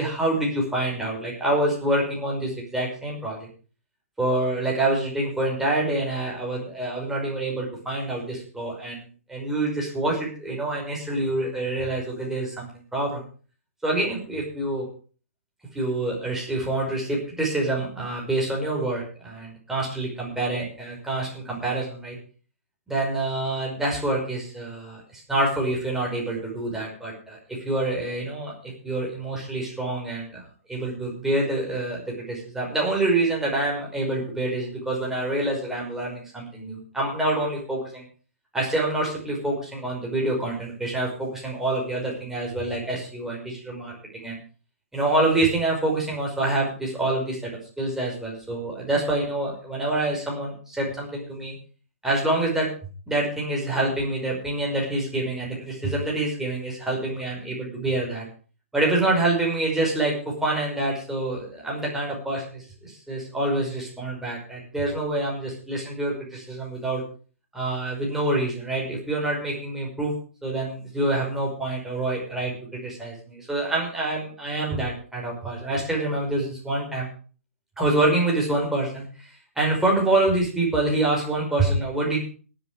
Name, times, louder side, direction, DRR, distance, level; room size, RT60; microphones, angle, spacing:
voice 1, 0.0-3.5 4.2-13.2 13.8-14.9 15.7-22.2 22.9-30.4 30.7-38.0 38.5-44.4 44.9-47.5 47.8-51.5 52.0-52.7 53.1-58.3 58.7-67.0 67.5-70.1 70.4-77.1 77.8-82.2, right 2 dB, 5° right, -3 dB, 5.6 m, -26 dB
20.0 x 8.2 x 4.8 m, 0.39 s
figure-of-eight pair, 130°, 8 cm